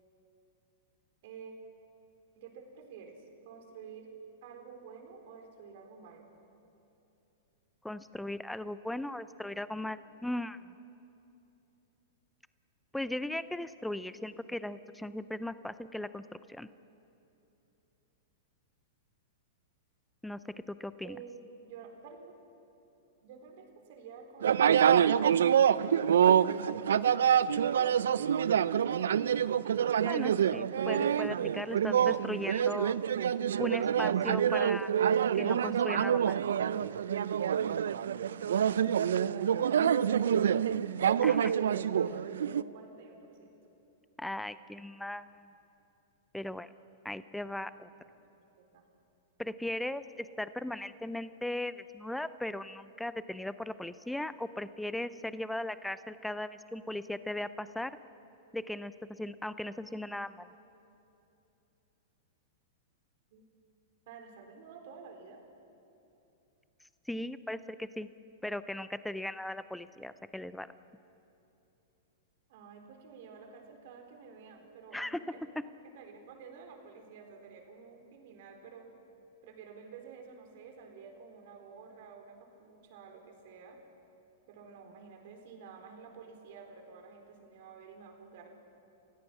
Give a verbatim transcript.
Eh, ¿qué te prefieres? ¿Construir algo bueno o destruir algo malo? ¿Construir algo bueno o destruir algo malo? Mm, Pues yo diría que destruir. Siento que la destrucción siempre es más fácil que la construcción. No sé qué tú qué opinas. Yo, pero, yo creo que esta sería como... 잠깐만요. 양꼬치고 뭐 가다가 중간에 섰습니다. 그러면 안 내리고 그대로 앉아 계세요. Puede, puede aplicarle, estás destruyendo un espacio para que no construyan algo más. 원하시는 거 없네. 무조건 양꼬치 부르세요. 마음으로 밟지 마시고. Ay, qué mal. Pero bueno, ahí te va otra. ¿Prefieres estar permanentemente desnuda pero nunca detenido por la policía? ¿O prefieres ser llevada a la cárcel cada vez que un policía te vea pasar, de que no estás haciendo, aunque no estás haciendo nada malo? ¿Para estar desnudo toda la vida? Sí, parece ser que sí, pero que nunca te diga nada la policía, o sea que les va. Ay, pues que me lleva a la cárcel cada que me vean, pero que salir escondiendo de la policía, o sea, sería como un criminal, pero prefiero mil veces eso, no sé, saldría con una gorra, una capucha, lo que sea, pero no, imagínate si nada más en la policía, pero toda la gente se me va a ver y me va a juzgar.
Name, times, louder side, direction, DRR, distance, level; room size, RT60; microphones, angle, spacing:
voice 1, 1.2-1.5 2.3-4.1 4.4-6.3 21.0-22.3 23.2-26.0 26.6-29.1 38.2-41.0 41.4-43.5 48.1-48.4 48.7-48.8 63.3-63.4 64.1-65.4 72.5-75.4 75.9-78.9 79.4-83.8 84.5-88.5, right 5 dB, 60° right, 4 dB, 3.9 m, -50 dB
voice 2, 7.8-10.6 12.9-16.2 16.5-16.7 20.2-20.4 20.7-21.2 30.0-32.9 33.6-34.9 35.3-36.4 41.2-41.5 44.2-45.3 46.3-46.7 47.0-47.9 49.4-58.0 58.5-58.9 59.2-60.5 67.1-68.1 68.4-70.7 74.9-75.2 75.6-75.7, left 1 dB, 5° left, 14 dB, 0.6 m, -38 dB
sound 1, 24.4-42.6, right 9 dB, 75° right, 0.5 m, -27 dB
29.0 x 16.0 x 6.1 m, 2.9 s
hypercardioid pair, 110°, 0 cm